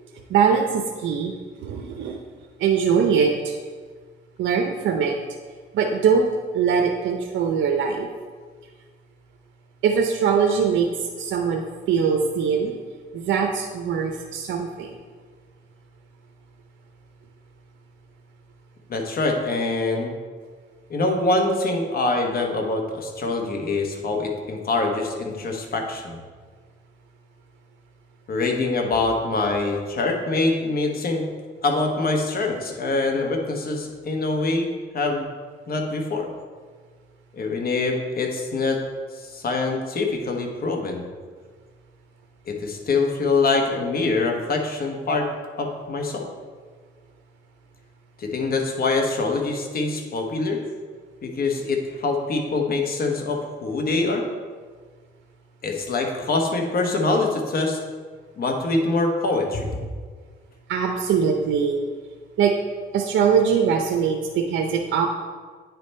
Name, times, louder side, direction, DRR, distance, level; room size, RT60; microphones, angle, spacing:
voice 1, 0.3-1.3 1.6-2.2 2.6-3.6 4.4-5.2 5.7-8.1 9.8-12.7 13.1-15.0 60.7-61.8 62.4-62.6 62.9-65.1, right 6 dB, 75° right, 3 dB, 0.6 m, -22 dB
voice 2, 18.9-20.1 20.9-26.2 28.3-31.3 31.6-35.3 35.7-36.3 37.3-38.8 39.1-41.0 42.5-45.3 45.6-46.3 48.2-50.6 51.2-54.2 55.6-57.8 58.4-59.7, left 3 dB, 50° left, 2 dB, 1.2 m, -24 dB
9.3 x 3.4 x 4.2 m, 1.6 s
cardioid pair, 90°, 20 cm